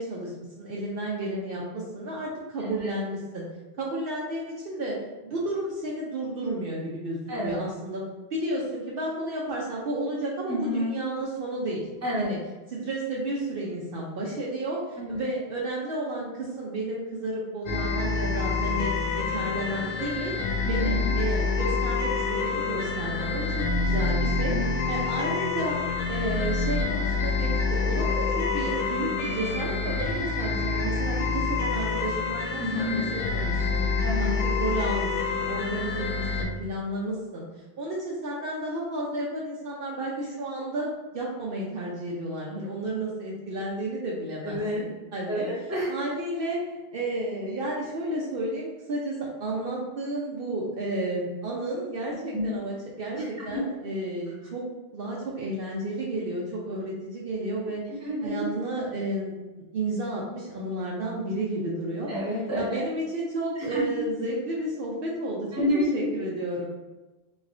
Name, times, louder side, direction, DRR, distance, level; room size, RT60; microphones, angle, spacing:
voice 1, 0.0-3.4 3.8-5.0 5.2-11.8 12.1-12.4 12.7-20.3 20.6-25.8 26.1-33.9 34.2-37.5 37.8-54.6 54.9-57.8 58.2-59.3 59.7-62.1 62.5-65.5 65.7-66.6, right 1 dB, 65° right, -4 dB, 0.8 m, -32 dB
voice 2, 2.6-2.9 7.3-7.6 10.5-11.0 12.0-12.3 15.0-15.2 20.6-21.2 24.5-25.1 32.6-33.1 34.0-34.4 44.4-44.8 45.3-45.9 52.3-52.5 53.1-53.6 57.9-58.5 62.1-62.8 63.6-63.8 65.5-65.9, left 1 dB, 15° right, -6 dB, 1.0 m, -29 dB
sound 1, 17.7-36.4, left 4 dB, 50° left, 0.5 m, -27 dB
3.5 x 3.1 x 2.5 m, 1.1 s
omnidirectional pair, 1.1 m